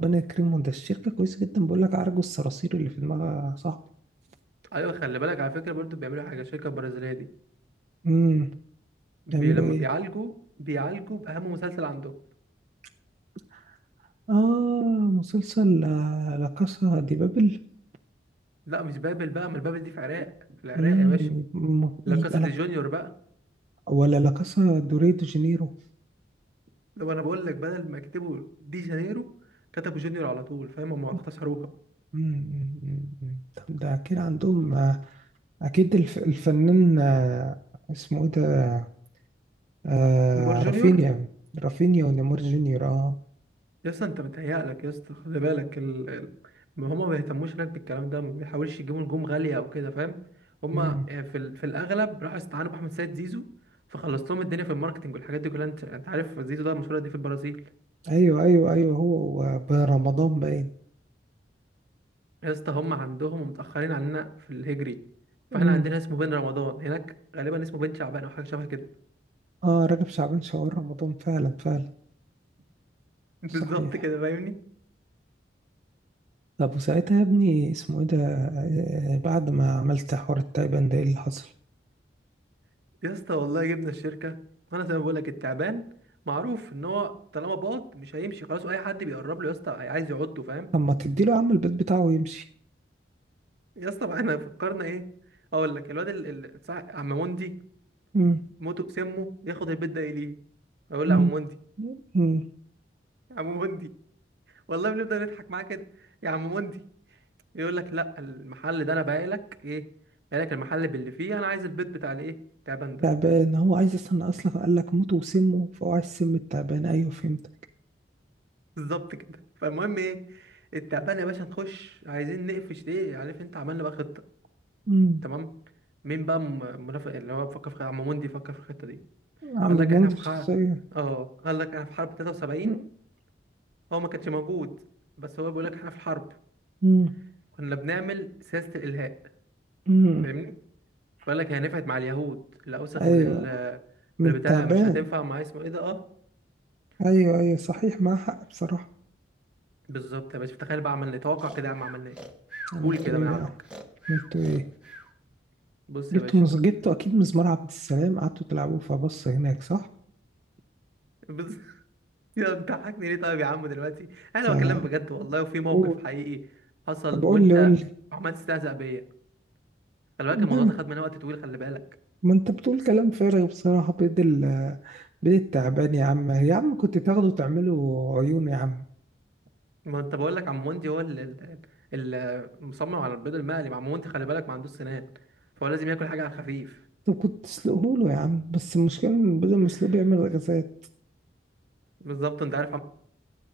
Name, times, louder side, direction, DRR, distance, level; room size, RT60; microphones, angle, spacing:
voice 1, 0.0-3.8 8.0-8.5 9.3-9.8 13.5-13.6 14.3-17.6 20.7-22.5 23.9-25.7 32.1-33.4 33.7-35.2 35.6-37.5 37.9-38.9 39.8-41.3 41.5-43.2 50.7-51.0 58.0-60.7 65.5-65.8 69.6-71.8 73.5-73.9 76.6-81.5 90.7-92.5 98.1-98.4 101.1-101.3 101.8-102.4 113.0-117.4 124.9-125.2 129.4-130.2 130.5-130.8 132.6-132.8 136.8-137.1 139.9-140.3 143.0-143.6 144.2-145.0 147.0-148.9 152.7-153.5 154.1-154.6 156.1-159.9 164.5-164.8 165.7-166.0 167.1-167.9 170.3-170.7 172.2-178.8 187.1-190.6, right 3 dB, 40° right, 4 dB, 0.4 m, -23 dB
voice 2, 4.7-7.3 9.3-10.3 10.6-12.1 18.7-20.3 20.6-21.2 22.1-23.1 27.0-29.3 29.7-31.7 40.3-40.9 43.8-46.3 46.8-50.2 50.6-53.4 53.9-57.6 62.4-65.0 65.5-67.0 67.3-68.8 73.4-74.5 83.0-84.3 84.7-85.8 86.3-90.7 93.8-95.1 95.5-97.6 98.6-100.3 100.9-101.5 103.3-103.9 104.7-105.8 106.2-106.8 107.5-109.8 110.3-112.3 112.7-113.1 118.8-124.1 125.2-125.5 126.0-129.0 129.7-130.4 130.9-132.8 133.9-134.7 135.2-136.2 137.6-139.1 140.2-140.5 141.3-143.8 144.2-146.0 149.9-152.2 152.8-153.5 155.9-156.3 161.3-161.7 162.4-165.8 166.0-166.4 166.9-167.7 168.1-169.0 170.2-171.8 179.8-181.6 181.9-185.0 185.6-186.8 192.0-192.8, right 2 dB, 65° right, 9 dB, 0.8 m, -30 dB
Breathing, 151.4-155.1, right 2 dB, 5° right, 0.9 m, -40 dB
17.5 x 12.5 x 2.6 m, 0.63 s
head